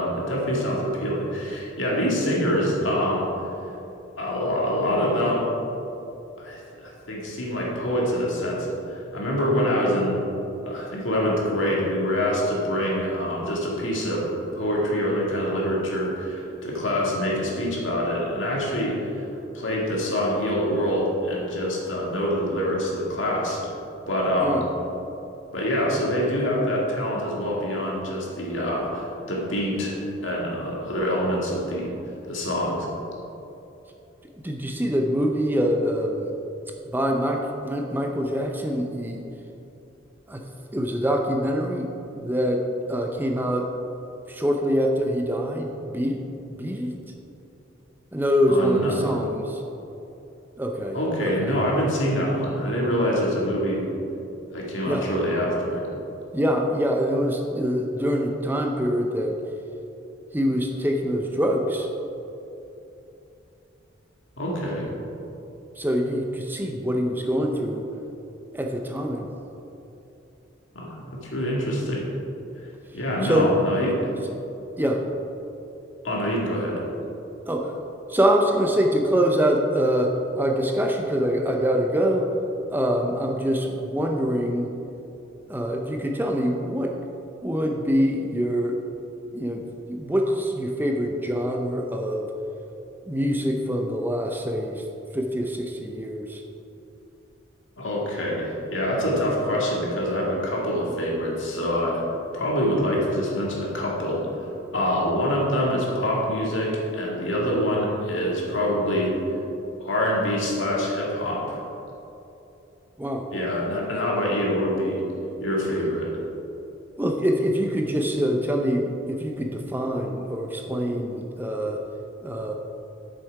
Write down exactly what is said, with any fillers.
Uh, it definitely sounds appealing. Yeah, these singers, um, a, lo- a lot of them, I, I think, seem like poets in a sense. I remember when I was in, I think, eleventh grade, we were asked to bring um, just a piece of poetry or like kind of literature to class and make a speech about it. And I actually played the song "Heal the World" and just uh, noted the lyrics to the class. But um, but yeah, so they do have that talent as well beyond just the uh, the beat and uh, other elements of the, the songs. Did you see the movie uh, the, by Mike, Michael Jackson? The, uh, it was a documentary that uh, came out shortly after he died. Beat, Beat It? I know it was one of the songs. Okay. Okay, no, I haven't seen that one. I didn't realize it was a movie that came out yeah. shortly after. Yeah, yeah, it was uh, during the time period that he was taking those drugs. Okay. So you could see what he was going through at the time. Oh, that's really interesting. Yeah, so, no, no, you, yeah. Oh, no, you go ahead. Oh, so I was going to say, to close out uh, our discussion, because I, I got to go, um, I'm just wondering uh, if you could tell me what would be your, you know, what's your favorite genre of music from the last, say, fifty or sixty years? Okay, yeah, that's a tough question because I have a couple of favorites, so I probably would like to just mention a couple. Uh, one of them is pop music, and the other one is probably R and B slash hip hop. Wow. Yeah, and how about you? What would be your favorite? Well, if, if you could just uh, tell me, if you could define or explain uh, uh,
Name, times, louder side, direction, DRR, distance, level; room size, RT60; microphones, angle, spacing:
voice 1, 0.0-3.3 4.2-5.5 6.4-10.2 10.6-19.3 19.5-23.6 24.1-24.7 25.5-31.9 32.3-32.9 48.5-49.2 50.9-53.9 54.5-55.8 64.4-64.9 70.7-72.1 72.9-73.9 76.0-76.8 97.8-102.0 102.3-109.1 109.8-111.6 113.3-115.0 115.4-116.1, equal, 85° left, -3 dB, 2.0 m, -25 dB
voice 2, 34.4-36.3 36.9-39.2 40.3-40.4 40.7-41.9 42.1-42.6 42.9-43.7 44.3-46.2 46.6-46.9 48.1-49.6 50.6-51.6 54.9-55.0 56.3-59.4 60.3-61.9 65.8-67.9 68.5-69.3 73.2-73.5 74.8-75.0 77.5-77.7 78.1-82.3 82.7-84.7 85.5-86.9 87.4-88.8 89.3-92.3 93.1-94.8 95.1-96.4 113.0-113.3 117.0-121.8 122.2-122.5, equal, 10° right, 2 dB, 0.5 m, -24 dB
8.3 x 6.4 x 4.7 m, 2.9 s
head